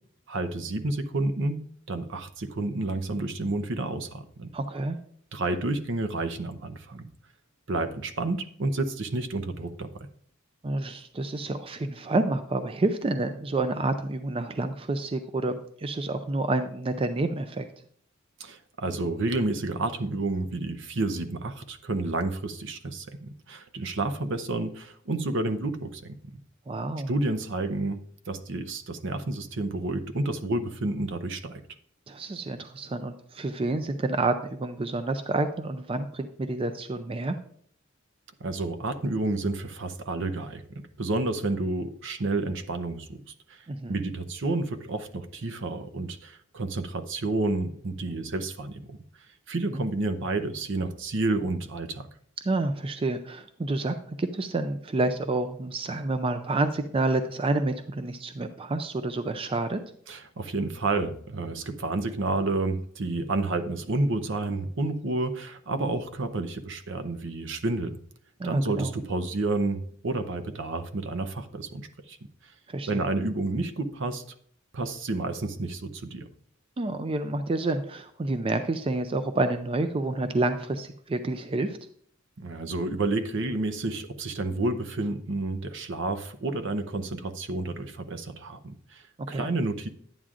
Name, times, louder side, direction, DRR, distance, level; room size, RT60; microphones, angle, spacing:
voice 1, 0.3-1.6 1.9-4.5 5.3-7.1 7.7-10.1 18.4-26.1 27.1-31.6 38.4-49.0 49.5-52.1 60.1-68.0 68.4-72.2 72.4-72.5 72.9-74.2 74.7-76.3 82.4-89.9, right 2 dB, 65° right, 9 dB, 0.7 m, -30 dB
voice 2, 4.5-5.0 10.6-17.7 26.7-27.1 32.1-37.4 43.7-44.0 49.7-49.8 52.4-59.8 68.4-68.9 72.7-73.0 76.8-81.8 89.3-89.5, right 2 dB, 25° right, 8 dB, 0.4 m, -29 dB
11.0 x 8.9 x 2.5 m, 0.62 s
head